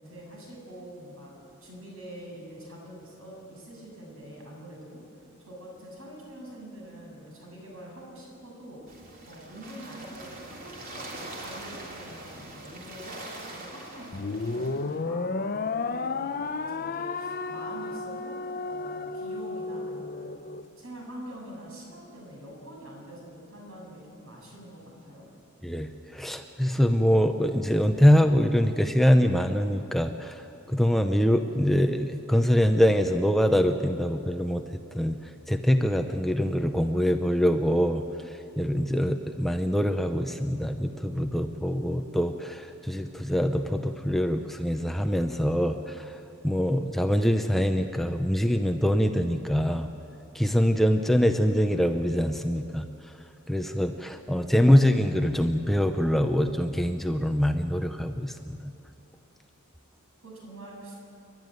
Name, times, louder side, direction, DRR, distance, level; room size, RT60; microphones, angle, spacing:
voice 1, 0.0-1.3 1.6-5.0 5.5-8.9 9.3-18.4 18.7-20.4 20.8-25.3 60.2-61.0, right 1 dB, 70° right, -2 dB, 7.9 m, -45 dB
sound 1, 8.9-14.9, right 2 dB, 40° right, 3.2 m, -43 dB
sound 2, 14.1-20.6, left 3 dB, 45° left, 0.7 m, -32 dB
voice 2, 25.6-34.6 34.9-35.2 35.5-38.0 38.6-46.1 46.4-49.9 50.3-52.9 53.5-58.6, equal, ahead, 6 dB, 0.7 m, -24 dB
29.5 x 12.5 x 9.4 m, 2.7 s
head